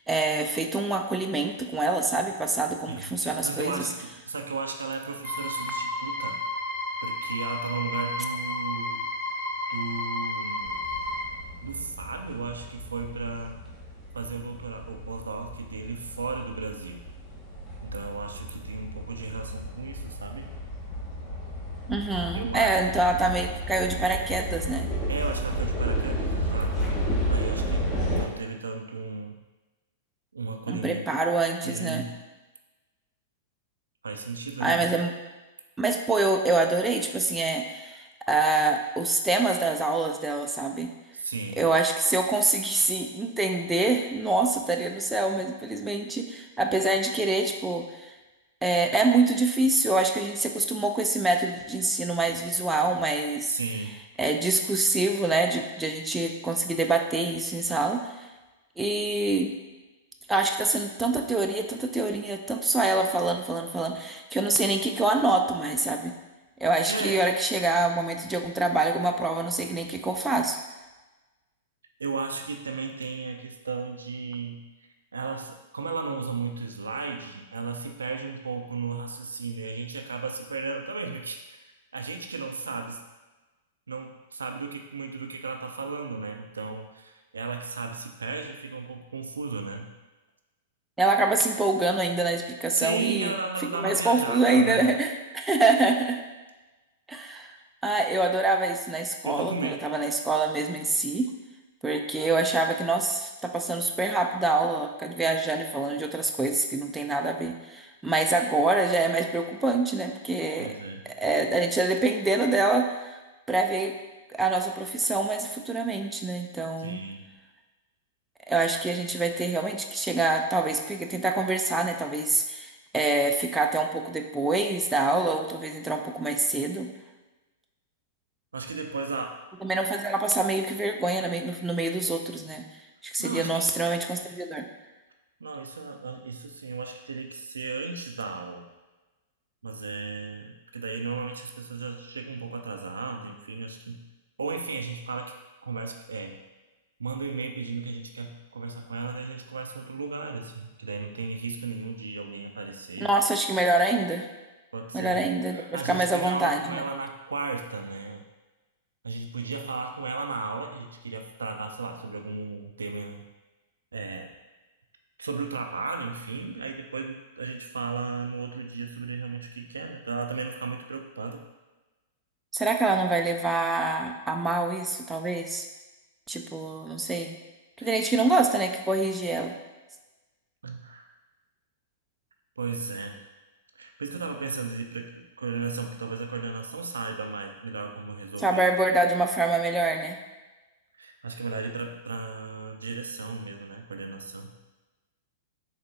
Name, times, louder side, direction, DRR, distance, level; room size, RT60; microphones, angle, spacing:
voice 1, 0.1-3.9 21.9-24.9 30.7-32.0 34.6-35.1 35.8-40.9 41.6-48.1 48.6-53.6 54.2-58.3 58.8-59.5 60.3-66.1 66.6-70.6 91.0-93.3 93.7-96.2 97.1-97.5 97.8-101.3 101.8-110.7 111.1-113.2 113.5-113.9 114.3-117.0 118.5-126.9 129.6-132.6 133.0-134.7 153.0-154.3 154.9-156.8 172.5-175.7 176.3-177.4 177.8-179.5 188.4-190.2, right 2 dB, 10° right, 3 dB, 0.4 m, -26 dB
voice 2, 2.9-6.4 7.0-9.1 9.7-10.8 11.6-13.6 14.1-17.0 17.8-20.5 22.3-22.7 25.1-26.9 27.3-27.9 28.1-29.4 30.3-31.1 31.6-32.2 34.0-34.9 41.1-41.6 53.5-54.0 66.9-67.2 72.0-74.7 75.1-81.6 81.9-83.0 83.9-89.9 92.7-94.9 99.2-99.8 110.6-111.1 116.8-117.3 128.5-129.3 133.2-133.7 135.4-138.7 139.6-144.0 144.4-145.3 145.6-146.4 147.0-153.1 154.7-158.2 159.0-163.2 163.9-164.3 165.2-171.4 177.8-177.9 180.6-181.1 182.6-183.2 183.8-188.6 191.0-194.5, right 4 dB, 80° right, 5 dB, 0.3 m, -34 dB
sound 1, 5.2-11.2, left 2 dB, 45° left, 0.8 m, -32 dB
sound 2, 10.6-28.2, equal, 15° left, 0.9 m, -32 dB
3.8 x 3.2 x 2.7 m, 1.1 s
figure-of-eight pair, 105°, 0 cm